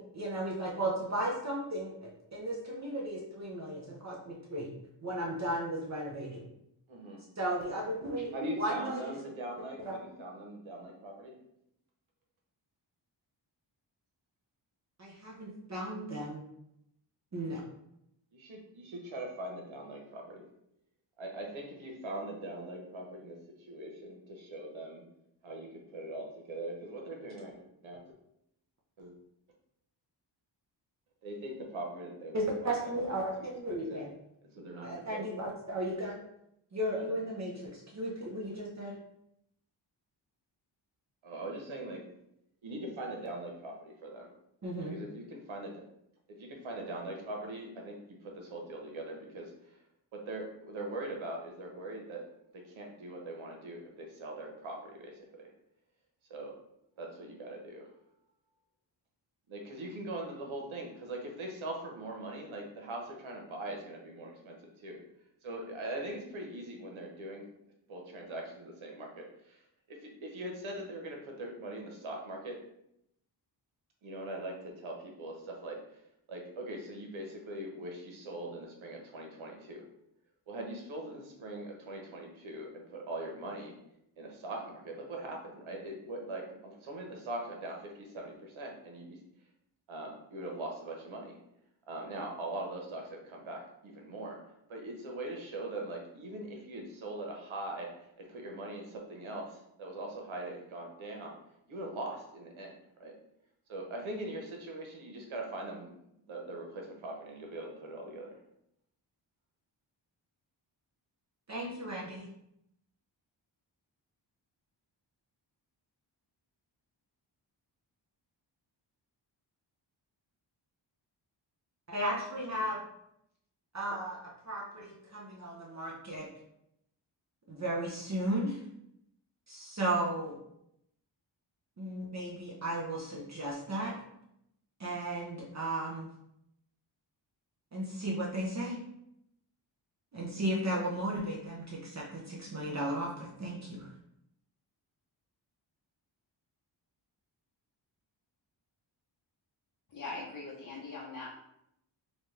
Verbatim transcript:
You know, he's like, well, to buy something in this community is three million, so it cost me three when I'm done with renovating. Mm-hmm. So the other community. Have you found them to Down Lake? Have you found them Down Lake property? I haven't found them. No. You should you should try to find the Down Lake property. I, I think if you found the Down Lake property in this situation to show them how you could put it all together, because what they're doing right now, they think the property that they want. Is the question or again? So they're not. Uh, Andy Bucks, are you done? You're you're in the matrix. Can you repeat what you just said? Oh, I was just saying, like, you need to find the Down Lake property for them. Mm-hmm. Because if you can find the if you can find the Down Lake property, I think you put this whole deal together. Because what they're what they're worried about is they're worried that they can't do what they want to do if they sell their property, basically. So that's what you got to do. Like, because you can go into the whole thing. Because like if they sell for more money, like the house they're trying to buy is going to be more expensive too. So I think it's pretty easy when they're doing both transactions in the same market. If you, if you had said that they were going to put their money in the stock market, you know what I like to tell people is stuff like, like, okay, so you basically wish you sold in the spring of twenty twenty-two. Well, had you sold in the spring of twenty twenty-two and put all your money in the stock market, look what happened, right? It what like so many of the stocks went down fifty, seventy percent, and you um, you would have lost a bunch of money. Um, now, a lot of those stocks have come back even more, but it's a way to show them, like, even if you had sold at a high and put your money in something else that was also high and had gone down, you would have lost in the end, right? So I think in your situation, you just got to find them the, the replacement property, and you'll be able to put it all together. Thank you, Andy. I actually have uh, a property coming on the market very soon, so maybe I will suggest that and um, and see what they say and see if that will motivate them to accept that six million dollar offer. Thank you. Yeah, I agree with Andy on that.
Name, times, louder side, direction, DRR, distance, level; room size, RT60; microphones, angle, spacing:
voice 1, 0.0-4.7 5.0-6.4 7.4-9.2 9.8-10.0 15.0-16.4 17.3-17.6 32.3-34.1 34.8-36.2 36.7-39.0 44.6-45.0 111.5-112.3 121.9-122.8 123.7-126.3 127.5-128.6 129.5-130.4 131.8-134.0 134.8-136.1 137.7-138.8 140.1-143.9, right 1 dB, 35° right, -4 dB, 0.7 m, -35 dB
voice 2, 6.9-7.2 8.3-11.4 18.3-20.4 21.2-25.0 25.4-28.0 29.0-29.1 31.2-32.9 33.7-34.0 34.4-35.3 36.9-37.2 41.2-42.0 42.6-44.3 44.9-45.8 46.3-49.8 50.1-52.2 52.6-55.5 56.3-56.5 57.0-57.9 59.5-65.0 65.4-67.4 67.9-69.6 69.9-72.6 74.0-76.0 76.3-79.8 80.5-83.7 84.2-89.2 89.9-91.4 91.9-94.4 94.7-101.3 101.7-102.7 103.0-103.1 103.7-105.9 106.3-108.3, right 1 dB, 85° right, 1 dB, 1.0 m, -41 dB
voice 3, 149.9-151.3, left 3 dB, 45° left, -5 dB, 0.7 m, -41 dB
4.1 x 2.3 x 3.2 m, 0.78 s
wide cardioid pair, 105°, 47 cm